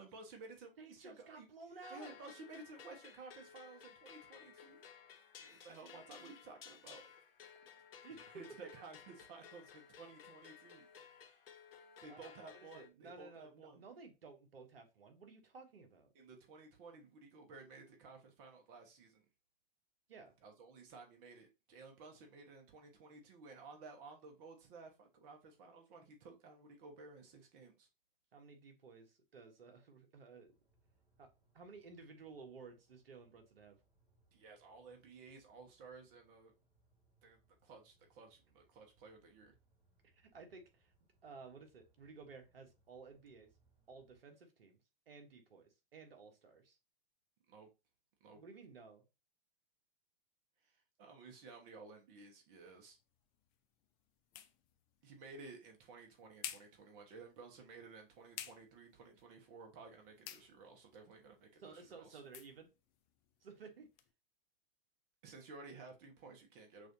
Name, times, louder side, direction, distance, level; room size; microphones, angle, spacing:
voice 1, 0.0-1.5 1.9-4.8 5.4-7.1 8.1-10.9 12.0-13.8 16.1-19.2 20.4-27.9 34.3-36.5 37.2-39.5 47.5-47.7 48.2-48.4 50.6-53.0 55.0-62.2 65.2-66.9, right 3 dB, 40° right, 1.4 m, -55 dB
voice 2, 0.8-2.2 8.0-8.2 8.6-8.7 12.1-12.3 12.7-16.1 20.1-20.3 28.3-30.5 31.2-31.3 31.5-33.8 40.0-40.9 41.2-43.5 43.9-44.8 45.1-46.8 48.3-49.0 61.6-62.7 63.4-63.9, right 4 dB, 70° right, 1.3 m, -55 dB
sound 1, 1.8-12.9, left 7 dB, 70° left, 0.9 m, -57 dB
sound 2, 30.5-44.2, right 2 dB, 15° right, 1.9 m, -76 dB
sound 3, 52.6-64.1, left 12 dB, 30° left, 0.5 m, -55 dB
6.2 x 2.7 x 2.7 m
figure-of-eight pair, 105°, 30 cm